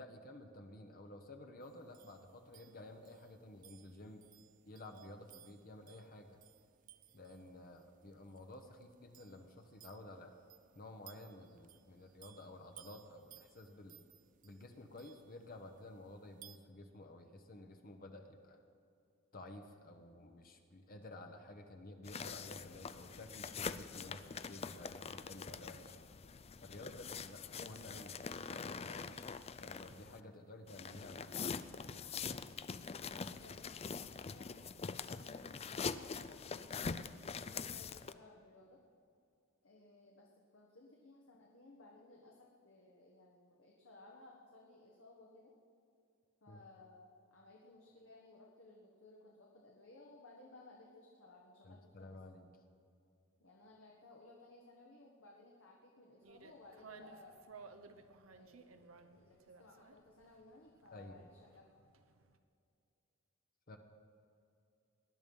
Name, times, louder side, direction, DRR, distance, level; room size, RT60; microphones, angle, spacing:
voice 1, 0.0-4.2 4.7-6.4 7.1-10.3 10.7-14.0 14.4-18.6 19.3-26.0 26.6-29.3 29.6-31.5 46.5-46.6 51.6-52.5 60.9-61.3 63.7-63.8, left 1 dB, 45° left, 5 dB, 1.0 m, -53 dB
sound 1, 1.6-16.6, right 12 dB, 40° right, 0.6 m, -63 dB
sound 2, 22.0-30.2 30.7-38.1, left 5 dB, 30° left, 0.4 m, -44 dB
voice 2, 33.2-38.8 39.6-45.5 46.4-52.1 53.4-57.4 58.3-61.7, left 2 dB, 75° left, -2 dB, 1.6 m, -60 dB
sound 3, 56.2-62.4, right 4 dB, 90° right, 0.9 m, -58 dB
19.5 x 10.5 x 5.5 m, 2.5 s
head